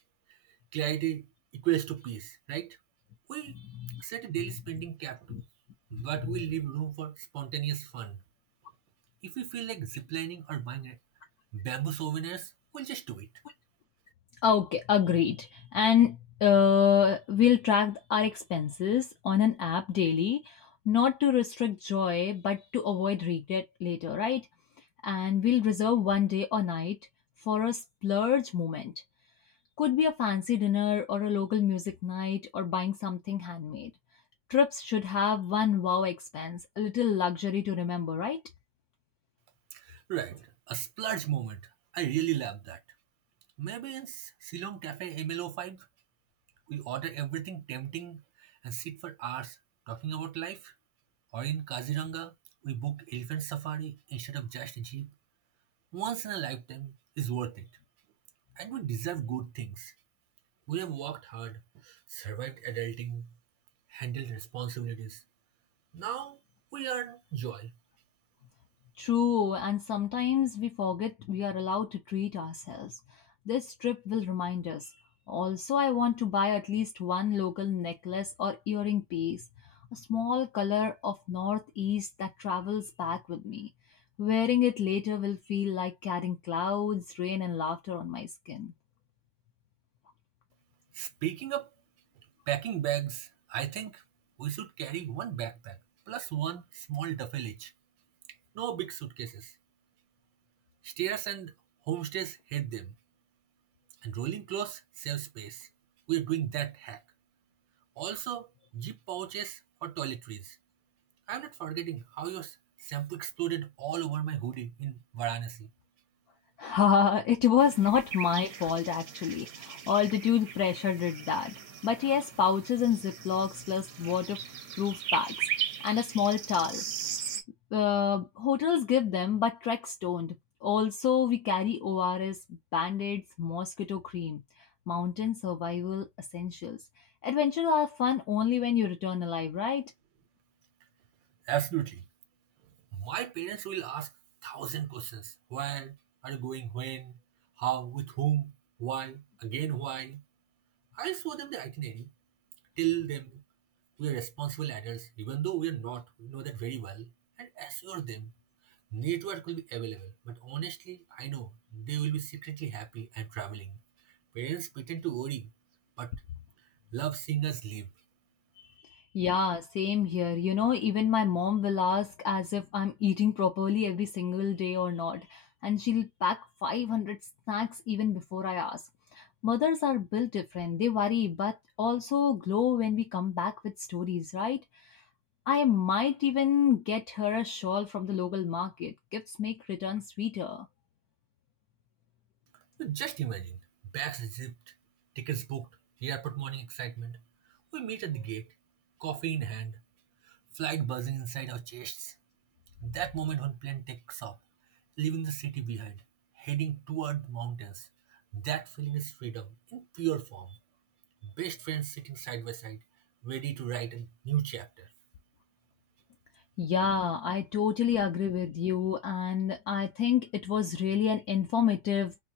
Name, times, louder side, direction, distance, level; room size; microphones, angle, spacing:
voice 1, 0.7-1.3 1.5-2.8 3.3-3.6 4.0-5.4 5.9-8.2 9.2-11.0 11.5-13.3 39.7-41.6 41.9-42.8 43.6-45.9 46.7-49.6 49.9-50.7 51.3-52.3 52.6-55.1 55.9-57.7 58.6-59.9 60.7-63.3 63.9-65.2 65.9-66.4 66.7-67.7 90.9-91.7 92.5-94.0 94.4-95.8 96.1-97.7 98.5-99.6 100.8-101.5 101.9-102.9 104.0-105.7 106.1-107.0 108.0-110.6 111.3-115.7 141.4-142.0 142.9-144.1 144.4-146.0 146.2-147.1 147.6-148.5 148.8-150.2 150.9-152.1 152.8-153.4 154.0-157.1 157.4-158.3 158.9-163.8 164.3-165.5 166.0-166.1 166.9-167.9 192.8-193.6 193.9-194.7 195.2-195.7 196.0-197.2 197.7-198.5 199.0-199.8 200.2-202.1 202.8-204.4 205.0-206.0 206.4-210.6 211.2-212.8 213.2-214.9, right 11 dB, 80° right, 1.4 m, -35 dB
voice 2, 14.4-24.4 25.0-27.0 27.5-28.9 29.8-33.9 34.5-38.4 69.0-72.9 73.5-74.9 75.3-79.4 79.9-83.7 84.2-88.7 116.6-121.5 121.8-124.4 124.8-125.4 125.8-127.2 127.7-130.3 130.6-134.4 134.9-136.1 136.3-136.8 137.2-139.8 168.6-177.2 177.5-178.8 179.1-185.0 185.5-190.7 216.6-222.2, left 8 dB, 70° left, 0.9 m, -28 dB
sound 1, 117.6-127.4, right 9 dB, 65° right, 1.0 m, -38 dB
4.3 x 2.3 x 2.7 m
omnidirectional pair, 2.1 m